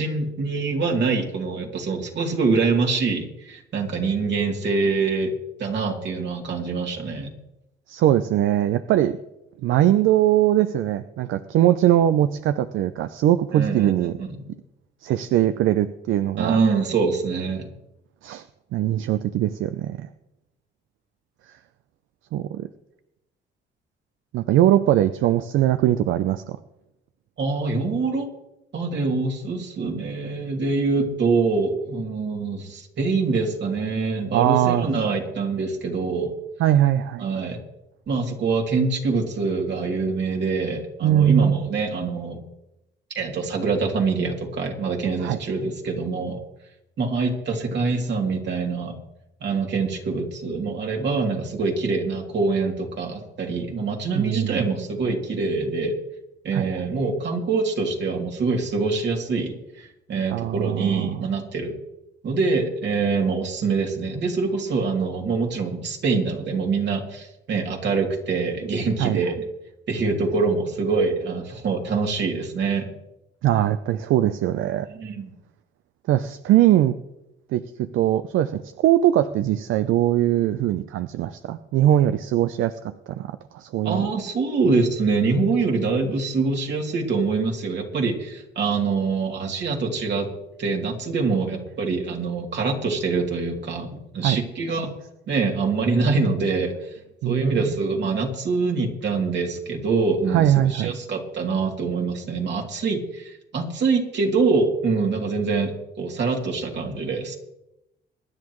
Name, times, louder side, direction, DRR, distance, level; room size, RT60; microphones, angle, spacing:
voice 1, 0.0-5.3 5.6-7.3 13.5-14.3 16.4-17.7 27.4-28.3 28.7-36.3 37.2-37.6 38.1-42.4 43.1-46.4 47.0-49.0 49.4-55.9 56.4-61.8 62.2-69.4 69.9-72.9 74.9-75.3 83.8-90.3 90.6-94.9 95.3-96.9 97.2-107.4, right 4 dB, 60° right, 1 dB, 2.8 m, -24 dB
voice 2, 7.9-9.2 9.6-14.2 15.0-16.6 18.2-18.4 18.7-20.0 22.3-22.7 24.3-26.6 34.3-34.9 36.6-37.3 41.0-41.7 45.2-45.4 54.1-54.7 56.5-56.7 60.3-61.2 69.0-69.2 73.4-74.9 76.1-77.0 77.5-84.1 94.2-94.4 97.2-97.6 100.3-100.9, right 12 dB, 85° right, 11 dB, 0.6 m, -21 dB
23.0 x 10.5 x 3.1 m, 0.90 s
cardioid pair, 90°, 20 cm